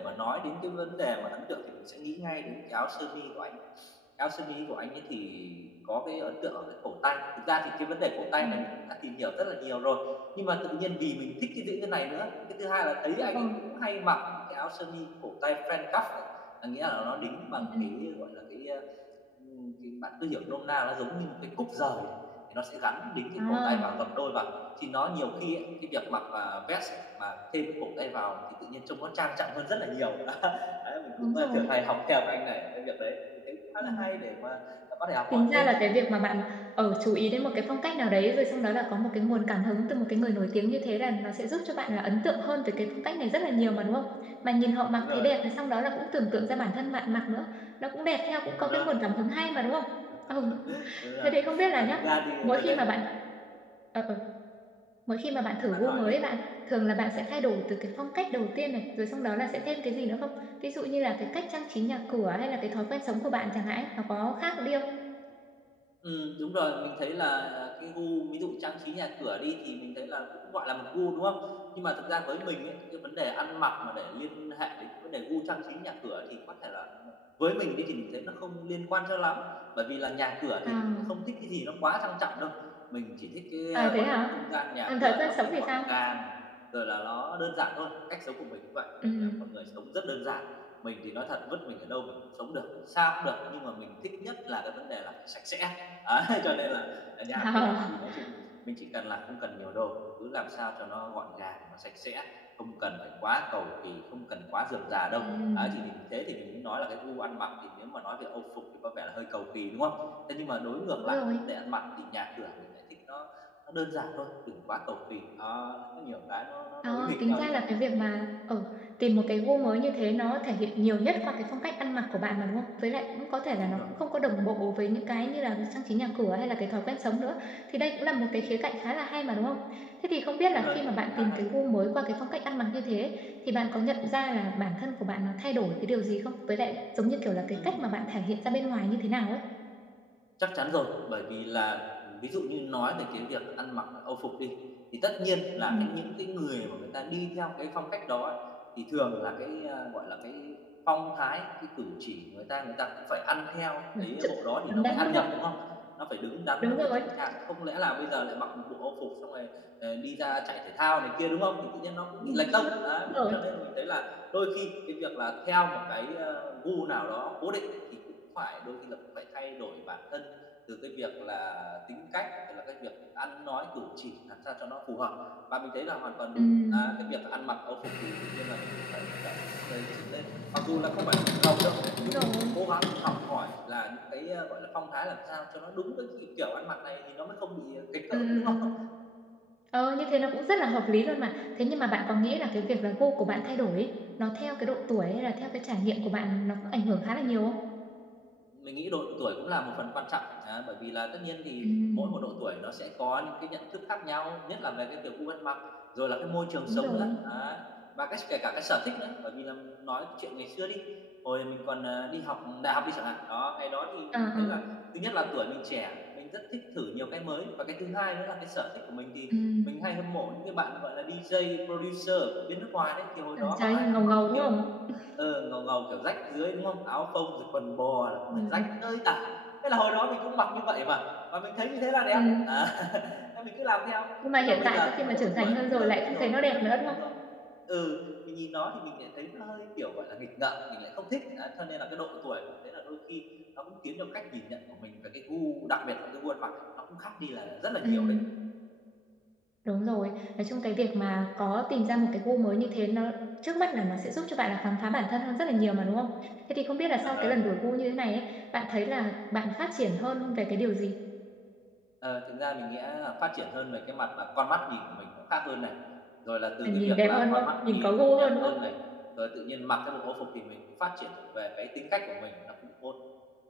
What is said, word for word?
Mà nói đến cái vấn đề mà ấn tượng thì mình sẽ nghĩ ngay đến cái áo sơ mi của anh. Áo sơ mi của anh ấy thì có cái ấn tượng ở cái cổ tay. Thực ra thì cái vấn đề cổ tay này Ừm. mình cũng đã tìm hiểu rất là nhiều rồi, nhưng mà tự nhiên vì mình thích cái những cái này nữa, cái thứ hai là thấy anh ấy Ừm. cũng hay mặc những cái áo sơ mi cổ tay French cuff này, là nghĩa là nó đính bằng Ừm, ừm. cái, gọi là, cái, ơ, ừm, cái bạn cứ hiểu nôm na nó giống như một cái cúc dời, thì nó sẽ gắn đính cái cổ tay vào, À. gập đôi vào. Thì nó nhiều khi ấy, cái việc mặc, à, vest mà thêm cái cổ tay vào thì tự nhiên trông nó trang trọng hơn rất là nhiều. Đấy, mình cũng, Đúng ơ, rồi. thường hay học theo anh này cái việc đấy, mình thấy cũng khá là Ừm. hay để mà, à, có thể học hỏi Tính ra thêm. là cái việc mà bạn, ờ, chú ý đến một cái phong cách nào đấy, rồi xong đó là có một cái nguồn cảm hứng từ một cái người nổi tiếng như thế là nó sẽ giúp cho bạn là ấn tượng hơn về cái phong cách này rất là nhiều mà, đúng không? Mà nhìn họ mặc Đúng thấy rồi. đẹp này, xong đó là cũng tưởng tượng ra bản thân bạn mặc nữa, nó cũng đẹp theo, cũng có Đúng cái rồi. nguồn cảm hứng hay mà, đúng không? Ừ. Đúng Thế rồi. thì không biết là Và nhá, thực ra thì mỗi ờ, khi mà đấy. bạn ờ, ờ, mỗi khi mà bạn thử Bạn gu hỏi mới đi. ấy bạn, thường là bạn sẽ thay đổi từ cái phong cách đầu tiên này, rồi xong đó là sẽ thêm cái gì nữa không? Ví dụ như là cái cách trang trí nhà cửa hay là cái thói quen sống của bạn chẳng hạn ấy, nó có khác đi không? Ừm, đúng rồi, mình thấy là cái gu ví dụ trang trí nhà cửa đi thì mình thấy là cũng gọi là một gu, đúng không? Nhưng mà thực ra với mình ấy, cái vấn đề ăn mặc mà để liên hệ đến cái vấn đề gu trang trí nhà cửa thì có thể là với mình đi thì mình thấy nó không liên quan cho lắm. Bởi vì là nhà cửa thì mình lại À. không thích cái gì nó quá sang trọng đâu, mình chỉ thích cái, À, ơ, thế gọi là, hả? không gian nhà Còn thói cửa quen nó sống phải thì gọn sao? gàng, rồi là nó đơn giản thôi. Cách sống của mình cũng vậy, mình là Ừm. con người sống rất đơn giản. Mình thì nói thật vứt mình ở đâu mình cũng sống được, sao cũng được, nhưng mà mình thích nhất là cái vấn đề là phải sạch sẽ. Ấy, cho nên là, à, nhà cửa thì nói chung mình chỉ cần là không cần nhiều đồ, cứ làm sao cho nó gọn gàng, nó sạch sẽ, không cần phải quá cầu kỳ, không cần quá rườm rà đâu. Ấy, Ừm. thì thì thế thì mình mới nói là cái gu ăn mặc thì nếu mà nói về Âu phục thì có vẻ là hơi cầu kỳ, đúng không? Thế nhưng mà đối ngược Đúng lại với rồi. vấn đề ăn mặc thì nhà cửa mình lại thích nó nó đơn giản thôi, đừng quá cầu kỳ. Đó, nó có nhiều cái nó nó nó đối Ờ, nghịch tính nhau như ra là vậy. cái việc mà, ờ, tìm một cái gu mới như thế nó thể hiện nhiều nhất qua cái phong cách ăn mặc của bạn mà, đúng không? Với lại cũng có thể là Đúng nó rồi. cũng không có đồng bộ với những cái như là trang trí nhà cửa hay là cái thói quen sống nữa. Thì đây cũng là một cái khía cạnh khá là hay mà, đúng không? Thế thì không biết Đúng là rồi, khi mà cũng bạn khá tìm hay. cái gu mới qua cái phong cách ăn mặc như thế ấy, thì bạn có nhận ra là bản thân của bạn nó thay đổi cái điều gì không? Với lại, giống như kiểu là, cái cách mà Ừm. bạn thể hiện ra bên ngoài như thế nào ấy? Chắc chắn rồi, bởi vì là, ừm, ví dụ như nói về cái việc ăn mặc Âu phục đi, thì tất nhiên là cái Ừm. những cái người mà người ta đi theo cái phong cách đó ấy, thì thường là cái, a, gọi là, cái phong thái, cái cử chỉ của người ta, người ta cũng phải ăn theo Ừm, cái chững bộ đó thì đứng nó mới đắn, ăn đúng nhập, không? đúng không? Nó phải đứng đắn, nó Đúng phải rồi. chững chạc, không lẽ là bây giờ lại mặc một bộ Âu phục xong rồi, ờ, đi ra chạy thể thao này kia, đúng không? Thì tự nhiên nó cũng bị Ừm, lệch tông. Đấy, đúng rồi. cho nên là mình thấy là đôi khi cái việc là theo một cái, ơ, gu nào đó cố định thì cũng phải đôi khi là cũng phải thay đổi bản thân từ cái việc là tính cách, rồi là cái việc ăn nói cử chỉ làm sao cho nó phù hợp. Và mình thấy là hoàn toàn đúng, Ừm. à, cái việc ăn mặc Âu phục thì tự nhiên là mình cũng phải cởi dây chỉnh lên. Mặc dù là không phải mình hợp đâu, Đúng nhưng mình cũng rồi. cố gắng mình học hỏi là những cái, ơ, gọi là, phong thái làm sao cho nó đúng với cái kiểu ăn mặc này thì nó mới không bị, ờ, kệch Ừm, cỡm, ừm, đúng ừm. không? Ờ, như thế nó cũng rất là hợp lý luôn mà. Thế nhưng mà bạn có nghĩ là cái việc là gu của bạn thay đổi ấy, nó theo cái độ tuổi hay là theo cái trải nghiệm của bạn nó cũng ảnh hưởng khá là nhiều không? Mình nghĩ độ tuổi cũng là một phần quan trọng, á, bởi vì là tất nhiên thì mỗi Ừm. một độ tuổi nó sẽ có những cái nhận thức khác nhau, nhất là về cái việc gu ăn mặc, rồi là cái môi trường Đúng sống nữa, rồi. đấy, và cái kể cả cái sở thích nữa. Bởi vì là nói cái chuyện ngày xưa đi, hồi mình còn, ờ, đi học đại học đi chẳng hạn, đó, ngày đó thì Ờ, mình ờ. thấy là thứ nhất là tuổi mình trẻ, mình rất thích thử nhiều cái mới, và cái thứ hai nữa là cái sở thích của mình thì Ừm. mình hay hâm mộ những cái bạn, gọi là, đi giây, producer ở bên nước ngoài đấy, thì hồi À, đó họ hay trời, ngầu ăn mặc ngầu, cái đúng kiểu không? ờ, ngầu ngầu, kiểu, rách rưới, đúng không? Áo phông rồi quần bò là cũng phải rách Ừm. tơi tả. Thế là hồi đó mình cũng mặc như vậy mà, và mình thấy như thế là đẹp, Ừm. à, thế mình cứ làm theo. Nhưng mà Nhưng mà hiện bây tại giờ sau khi mà mỗi trưởng thành tuổi hơn mỗi rồi người lại mỗi không thấy rồi. nó đẹp nữa, đúng không? Đúng rồi. Ừ, mình nhìn nó thì mình lại thấy nó hơi, kiểu, gọi là, nghịch ngợm, mình lại không thích. Đấy, cho nên là cái độ tuổi mình thấy là đôi khi nó cũng khiến cho cách nhìn nhận của mình về cái gu, đặc biệt là cái gu ăn mặc ấy, nó cũng khác đi là rất là nhiều đấy. Ừm. Đúng rồi. Nói chung cái việc mà có tìm ra một cái gu mới như thế nó trước mắt là nó sẽ giúp cho bạn là khám phá bản thân hơn rất là nhiều mà, đúng không? Thế thì không biết là Chuẩn sau cái rồi. lần đổi gu như thế này ấy, bạn thấy là bạn phát triển hơn về cái điều gì? Ờ, thực ra mình nghĩa là phát triển hơn về cái mặt là con mắt nhìn của mình nó khác hơn này, rồi là từ À, cái nhìn việc đẹp là hơn, đúng con không? mắt Nhìn có nhìn gu đẹp hơn, đúng không? hơn này, rồi tự nhiên mặc cái bộ Âu phục thì mình cũng phát triển được về cái tính cách của mình, nó cũng tốt.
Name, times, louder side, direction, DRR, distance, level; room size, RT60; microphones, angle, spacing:
voice 1, 0.0-10.0 10.4-12.3 12.6-16.2 16.6-18.8 19.4-22.1 22.5-24.5 24.8-35.7 44.6-45.3 48.6-48.9 50.7-52.8 55.7-56.1 66.0-71.4 71.7-77.1 77.4-79.4 79.8-82.6 82.9-85.3 85.6-86.2 86.7-90.4 90.8-95.8 96.0-98.3 98.7-102.3 102.6-110.0 110.3-112.8 113.1-117.6 123.6-123.9 130.5-131.4 137.5-137.8 140.4-144.5 144.9-148.4 148.8-150.6 150.9-155.5 156.0-156.8 157.2-159.5 159.8-168.0 168.4-170.3 170.7-175.2 175.5-180.3 180.5-188.7 198.5-201.7 201.9-205.6 205.9-207.6 208.0-210.8 211.2-214.6 214.9-219.3 219.7-224.5 225.2-229.3 229.6-234.1 234.4-236.3 236.7-237.1 237.7-238.0 238.3-243.2 243.6-248.2 257.0-257.3 262.0-265.7 266.2-267.9 268.2-268.7 269.2-272.9, left 1 dB, 20° left, 3 dB, 2.7 m, -34 dB
voice 2, 13.2-13.5 17.6-17.9 23.4-23.9 31.2-31.7 33.8-34.1 35.3-49.9 50.3-52.0 52.4-53.0 53.9-54.2 55.1-64.9 80.7-81.1 83.7-84.3 84.9-85.9 89.0-89.6 97.3-98.3 105.2-105.7 111.0-111.4 116.8-139.4 145.7-145.9 153.9-154.3 154.7-155.2 156.6-157.1 162.2-162.7 163.1-163.4 176.4-176.9 182.0-182.6 188.1-188.7 189.7-197.6 201.6-202.2 206.7-207.2 214.1-214.6 219.3-219.8 223.4-225.1 228.3-228.6 232.1-232.4 234.2-237.0 247.8-248.3 249.6-253.1 253.4-260.9 266.6-268.6, right 1 dB, 5° right, 2 dB, 1.5 m, -29 dB
sound 1, 177.8-183.6, left 5 dB, 50° left, 2.1 m, -33 dB
28.5 x 14.5 x 7.1 m, 2.2 s
cardioid pair, 90°, 20 cm